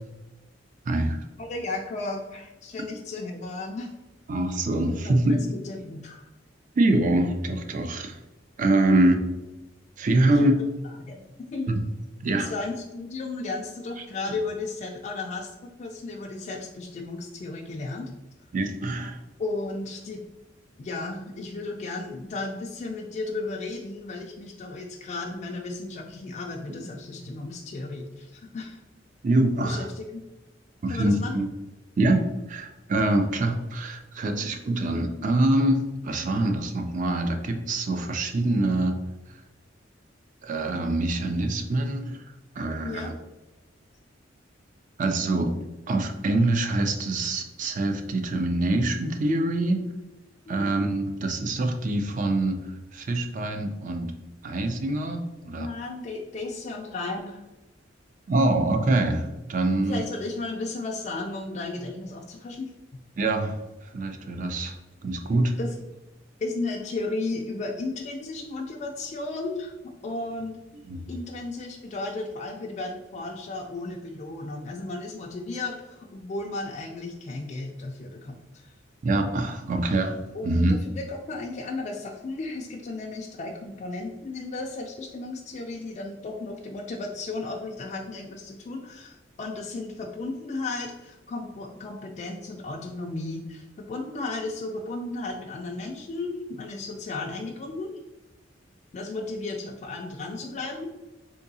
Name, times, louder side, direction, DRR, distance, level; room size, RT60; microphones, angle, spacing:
voice 1, 0.9-1.3 4.3-5.6 6.8-8.2 8.6-9.2 10.0-10.5 11.7-11.8 12.2-12.5 18.5-19.2 29.2-29.9 30.8-31.5 32.0-39.0 40.4-43.1 45.0-45.5 45.9-49.9 50.5-54.1 54.4-55.7 58.3-60.0 63.2-64.8 65.0-65.5 70.9-71.1 79.0-80.7, right 2 dB, 45° right, 6 dB, 0.4 m, -25 dB
voice 2, 1.4-3.9 5.0-5.4 5.6-6.2 8.9-9.0 10.3-10.5 11.0-11.2 11.5-11.7 12.4-18.1 19.4-20.2 20.8-28.8 29.6-30.2 30.9-31.4 42.8-43.1 50.5-50.7 55.6-57.4 59.8-62.7 65.6-65.7 66.4-69.7 70.0-70.6 71.1-78.4 78.6-78.7 79.7-79.9 80.3-97.9 98.9-100.9, left 3 dB, 40° left, 0 dB, 0.3 m, -34 dB
3.7 x 2.6 x 2.7 m, 1.0 s
head